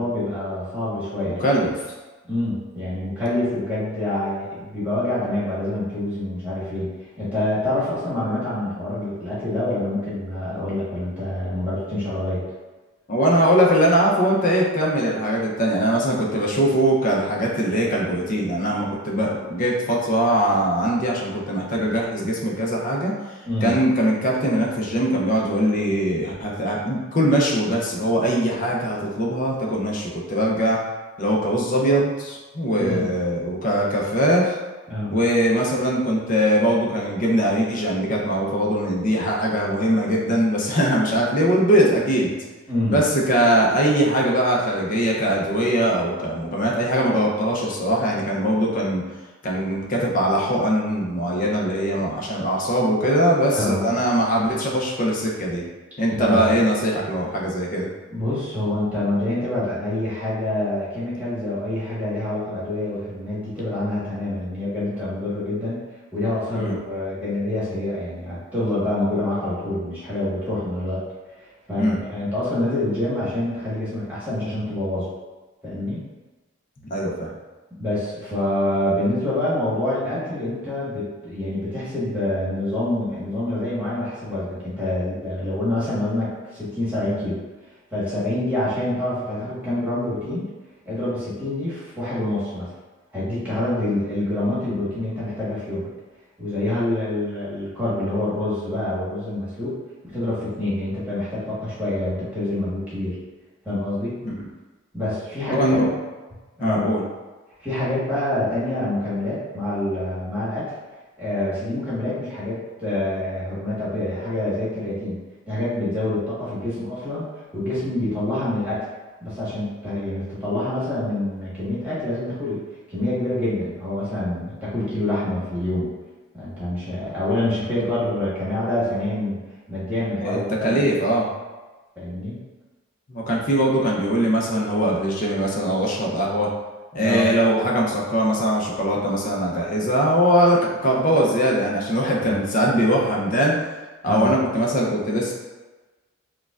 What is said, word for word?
هو بيبقى صعب شوية. مكلف. امم يعني مكلف وبجد ع- بيبقى وجع دماغ بقى، لازم توزن ومش عارف ايه. انت تعرف اصلا معلومات عن حوار الاكل ده، ولا ممكن اقول لك، ولا انت مجرد تمشي على الرايت؟ هو انا هقول لك اللي انا عارفه، وانت ايه تكمل الحاجات التانية. يعني انا مثلا كنت بشوفه كالحاجات اللي هي كالبروتين. يعني انا لما كنت ب- جيت فترة عندي عشان كنت محتاج اجهز جسمي كذا حاجة، امم كان كان الكابتن هناك في الجيم كان بيقعد يقول لي هت- هت- كل مشوي، بس اللي هو اي حاجة هتطلبها تاكل مشوي. كنت برجع اللي هو كرز ابيض امم وكفراخ. اه. ومثلا كنت برضه كان الجبنة قريش، يعني دي كانت معروفة برضه إن دي حاجة مهمة جدا، بس أنا مش عارف ليه. والبيض أكيد. امم بس كأي حاجة بقى خارجية كأدوية أو كمكملات، أي حاجة ما جربتهاش الصراحة. يعني كان برضه كان كان كاتب على حقن معينة اللي هي عشان الأعصاب وكده، بس اه. أنا ما حبيتش أخش كل السكة دي. أنت لا بقى إيه لا. نصيحتك لو حاجة زي كده؟ بص، هو انت مبدئيا تبعد عن اي حاجه كيميكالز او اي حاجه ليها علاقه بادويه او هرمونات، دي تبعد عنها تماما، لان هي بجد بتبقى مضره جدا وليها اثار امم. آه، جانبيه سيئه، يعني هتفضل بقى موجوده معاك على طول، مش حاجه بتروح مع الوقت. فانت امم. انت اصلا نازل الجيم عشان تخلي جسمك احسن، مش عشان تبوظه. فاهمني؟ أيوه فاهم. بس فبالنسبة بقى لموضوع الأكل، أنت بت يعني بتحسب آه، نظام نظام غذائي معين على حسب وزنك. أنت ل- لو قلنا مثلا وزنك ستين سبعين كيلو، فال سبعين دي عشان تعرف أنت هتاخد كام جرام بروتين، اضرب ال ستين دي في واحد ونص مثلا، هيديك عدد ال- الجرامات البروتين اللي أنت محتاجها في يومك. وزيها ال- ال- الكارب اللي هو الرز بقى أو الرز المسلوق، بتضرب في اتنين، لأن أنت بتبقى محتاج طاقة شوية لو أنت بتبذل مجهود كبير. فاهم قصدي؟ امم. بس في هو حاجات بقى. إنه اه اه. قول. في حاجات بقى تانية مكملات مع ال- مع الأكل. آه، بس دي مكملات مش حاجات آه، هرمونات أو كده، دي حاجة زي الكرياتين. دي حاجات بتزود الطاقة في الجسم أصلا، والجسم بيطلعها من الأكل. بس عشان ت- يعني تطلعها مثلا من كمية أكل، لازم تاكل كمية كبيرة جدا، اللي هو مثلا تاكل كيلو لحمة في اليوم. انت مش ه- اولا مش هتقدر كمعدة، ثانيا ماديا الحوار هيبقى. التكاليف اه. فاهمني؟ وكان في برضه كان بيقول لي مثلا هو قبل الجيم مثلا او اشرب قهوه، إيه اه. لو حاجه مسكره مثلا او شوكولاته مثلا اجهزها. هو ك- كبره زياده يعني، عشان الواحد كان ساعات بيروح همدان. او انا اه. كنت مثلا كنت لسه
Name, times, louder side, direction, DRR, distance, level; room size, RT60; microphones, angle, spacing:
voice 1, 0.0-1.4 2.3-6.9 7.2-12.4 23.4-23.7 32.9-33.1 34.9-35.1 42.7-43.0 53.5-53.9 56.2-56.5 58.1-65.9 66.1-71.0 71.4-75.1 75.6-76.0 77.8-87.4 87.9-90.5 90.8-92.7 93.1-95.9 96.4-99.8 100.1-103.2 103.6-104.2 104.9-105.9 106.6-106.9 107.6-110.7 111.2-115.2 115.5-117.2 117.5-118.8 119.2-122.6 122.9-125.9 126.3-129.4 129.7-131.0 132.0-132.4 137.0-137.3 142.2-142.4 144.0-144.3, left 1 dB, 10° right, -10 dB, 1.3 m, -26 dB
voice 2, 1.4-1.7 13.1-23.1 23.6-30.8 31.2-34.6 35.1-42.4 42.9-49.0 49.4-55.6 56.0-57.9 66.5-66.8 71.8-72.0 76.8-77.3 104.2-104.3 105.5-105.9 106.6-107.0 130.2-131.3 133.1-136.5 136.9-143.6 144.0-145.3, equal, 45° left, -2 dB, 0.6 m, -21 dB
4.7 x 2.3 x 2.4 m, 1.2 s
head